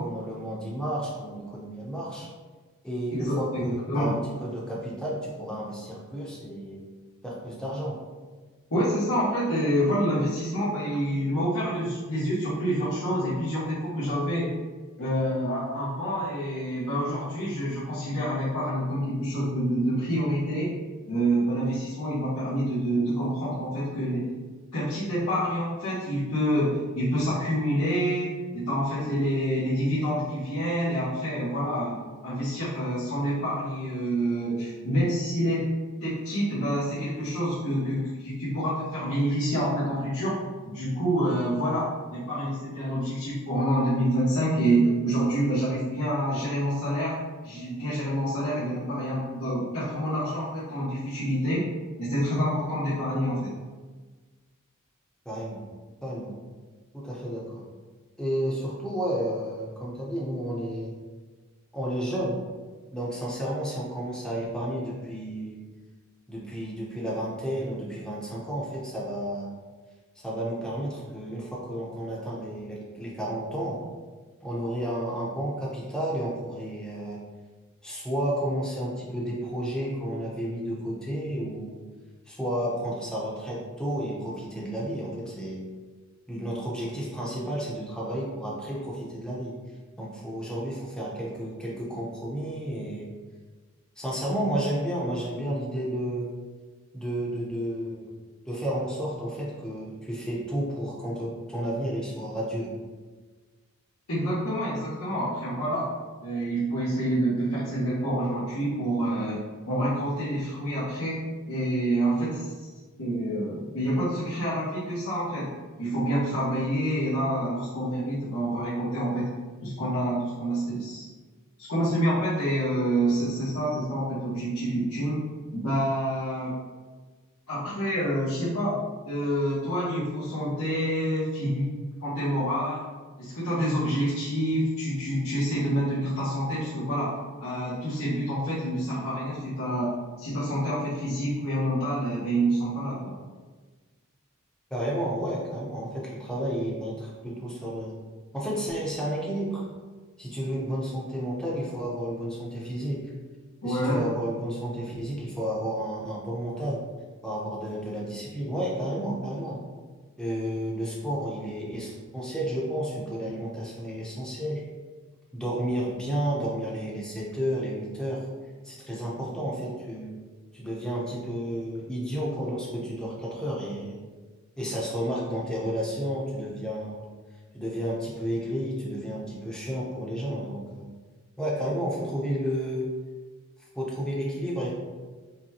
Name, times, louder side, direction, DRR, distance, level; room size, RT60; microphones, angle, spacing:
voice 1, 0.0-2.3 2.8-6.8 7.2-8.0 55.2-55.6 56.0-56.3 56.9-57.6 58.2-60.9 61.7-62.4 62.9-65.6 66.3-69.5 70.2-73.8 74.4-77.2 77.8-81.8 82.3-85.6 86.3-89.5 90.0-93.1 94.0-96.3 96.9-98.1 98.5-102.7 144.7-147.9 148.3-149.7 150.2-153.0 153.6-156.8 157.2-159.6 160.2-164.6 165.3-168.3 168.6-170.2 170.5-174.0 174.6-177.0 177.5-180.9 181.4-182.9 183.7-184.7, equal, 5° left, -5 dB, 0.8 m, -31 dB
voice 2, 3.1-4.2 8.7-14.5 15.0-20.7 21.1-24.3 24.7-31.9 32.2-35.6 36.0-40.4 40.6-47.1 47.4-51.6 52.0-53.5 104.1-105.9 106.2-109.4 109.7-111.2 111.5-112.7 113.0-115.5 115.8-119.3 119.6-121.0 121.6-125.2 125.5-126.6 127.5-131.7 132.0-132.9 133.2-139.9 140.2-143.2 153.6-154.1, right 1 dB, 85° left, -12 dB, 1.1 m, -27 dB
5.3 x 2.2 x 2.9 m, 1.4 s
head